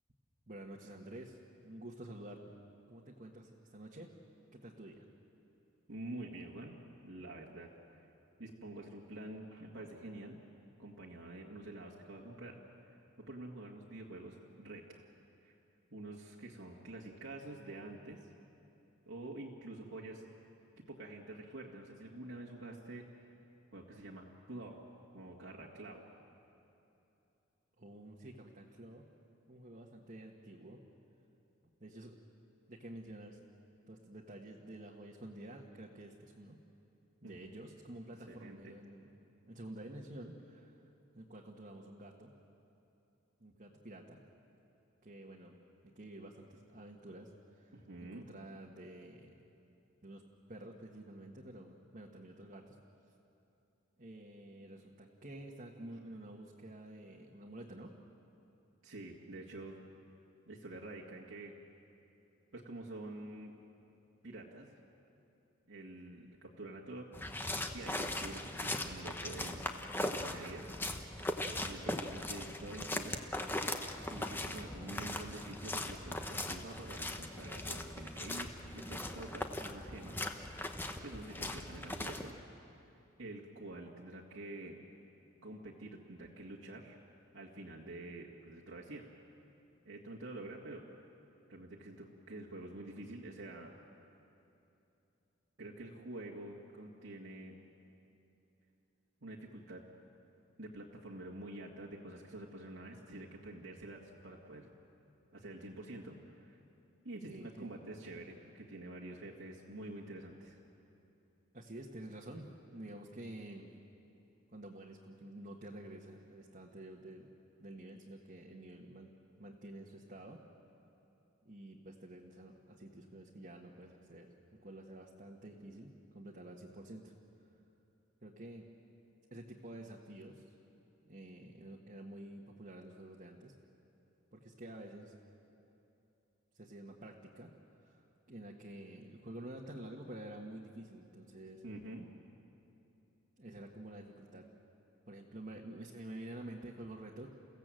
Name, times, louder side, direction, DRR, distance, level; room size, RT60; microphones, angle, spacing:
voice 1, 0.5-2.6 2.9-4.1 4.5-5.0 27.8-29.0 29.5-30.8 31.8-32.2 32.7-33.4 33.9-36.6 37.2-39.1 39.5-42.3 43.4-44.2 45.0-45.5 45.8-49.4 50.0-52.8 54.0-57.9 107.2-107.7 111.5-113.7 114.5-117.3 117.6-119.1 119.4-120.4 121.4-124.3 124.6-127.1 128.2-128.7 129.3-130.4 131.0-133.5 134.3-135.1 136.5-141.6 143.4-144.4 145.1-147.3, right 1 dB, 40° right, -2 dB, 1.5 m, -50 dB
voice 2, 5.9-6.8 7.0-8.0 8.4-10.4 10.8-12.6 12.8-15.0 15.4-15.6 15.9-18.3 19.1-20.2 20.8-23.3 23.7-24.8 25.1-26.0 37.2-37.4 38.3-38.7 47.7-48.3 58.8-59.8 60.5-61.5 62.5-63.5 64.2-64.7 65.7-67.1 67.4-69.7 70.1-70.7 71.6-73.2 74.1-80.2 81.0-82.3 83.2-84.8 85.4-87.0 87.3-89.1 89.9-90.8 91.5-93.8 95.6-97.6 99.2-99.8 100.6-104.7 105.3-106.6 107.0-110.6 141.6-142.1, right 2 dB, 75° right, -4 dB, 2.0 m, -48 dB
sound 1, 67.1-82.3, left 1 dB, 10° left, 1.0 m, -39 dB
30.0 x 16.5 x 7.7 m, 2.9 s
head